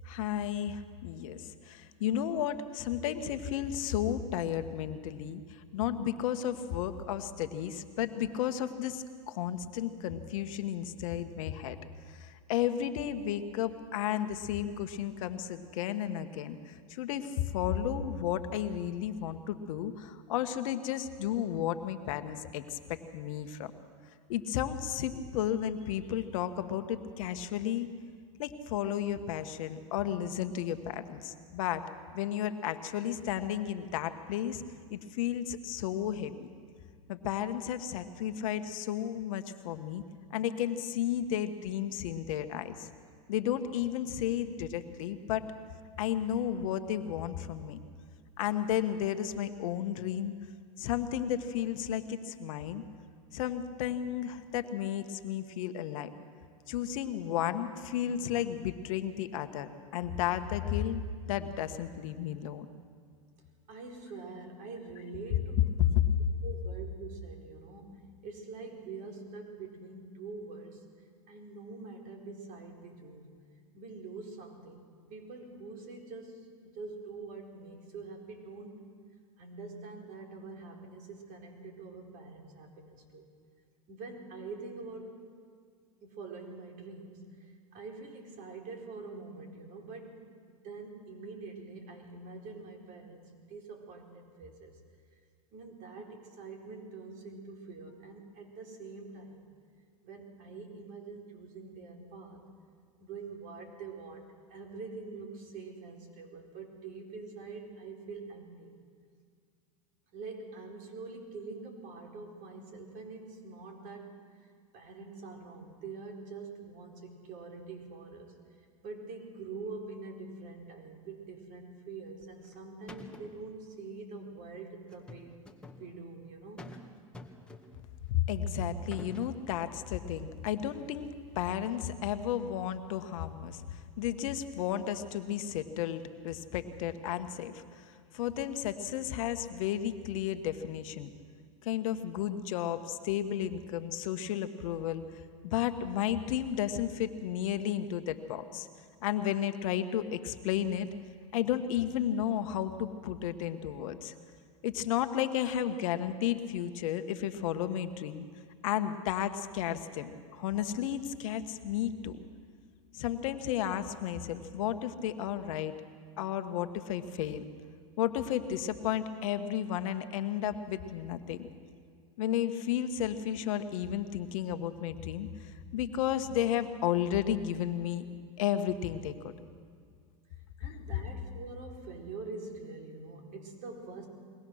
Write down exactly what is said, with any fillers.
Hi, yes. You know what? Sometimes I feel so tired mentally, not because of work or studies, but because of this constant confusion inside my head. Every day I wake up and the same question comes again and again. Should I follow what I really want to do, or should I just do what my parents expect me from? It sounds simple when people talk about it casually, like follow your passion or listen to your parents. But when you are actually standing in that place, it feels so heavy. My parents have sacrificed so much for me, and I can see their dreams in their eyes. They don't even say it directly, but I know what they want from me. And then there is my own dream, something that feels like it's mine, something that makes me feel alive. Choosing one feels like betraying the other, and that the guilt that doesn't leave me alone. I swear I relate to the word you said, you know. It's like we are stuck between two worlds, and no matter which side we choose, we lose something. People who say just just do what makes you happy don't understand that our happiness is connected to our parents' happiness too. When I think about following my dreams, I feel excited for a moment, you know, but then immediately I imagine my parents' disappointed faces. And that excitement turns into fear. And at the same time, when I imagine choosing their path, doing what they want, everything looks safe and stable. But deep inside, I feel empty, like I'm slowly killing a part of myself. And it's not that parents are wrong, they are just want security for us, but they grew up in a different time with different fears, and sometimes they don't see the world the way we do, you know. Exactly, you know, that's the thing. I don't think parents ever want to harm us. They just want us to be settled, respected, and safe. For them, success has very clear definition. Kind of good job, stable income, social approval. But my dream doesn't fit nearly into that box. And when I try to explain it, I don't even know how to put it into words. It's not like I have guaranteed future if I follow my dream, and that scares them. Honestly, it scares me too. Sometimes I ask myself, what if they are right? Or what if I fail? What if I disappoint everyone and end up with nothing? When I feel selfish or even thinking about my dream, because they have already given me everything they could. And that fear of failure is real, you know. It's the worst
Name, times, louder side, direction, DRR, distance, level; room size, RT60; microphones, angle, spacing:
voice 1, 0.0-11.8 12.1-23.7 24.3-27.9 28.4-31.8 32.1-34.6 34.9-36.5 37.1-40.0 40.3-42.9 43.3-45.5 46.0-47.8 48.4-50.3 50.8-52.8 53.3-56.1 56.7-62.7 65.8-66.0 128.1-141.1 141.6-148.7 149.0-150.9 151.3-154.1 154.6-158.3 158.6-162.2 162.9-165.7 166.2-167.4 168.0-171.5 172.2-178.0 178.4-179.3 180.6-181.0, left 10 dB, 65° left, 9 dB, 1.3 m, -33 dB
voice 2, 63.7-65.6 66.4-70.8 71.3-73.4 73.7-74.8 75.1-78.8 79.4-83.3 83.9-85.1 86.0-90.2 90.6-93.2 93.5-94.8 95.5-99.5 100.0-102.4 103.0-108.8 110.1-114.2 114.7-118.3 118.8-125.4 125.7-126.7 180.6-184.1, right 4 dB, 45° right, 1 dB, 4.4 m, -45 dB
sound 1, 122.2-122.6 122.9-123.4 124.9-125.8 126.6-126.9 127.1-127.9 128.6-129.4, left 2 dB, 5° left, 1.8 m, -48 dB
22.0 x 19.0 x 6.4 m, 2.1 s
hypercardioid pair, 105°, 18 cm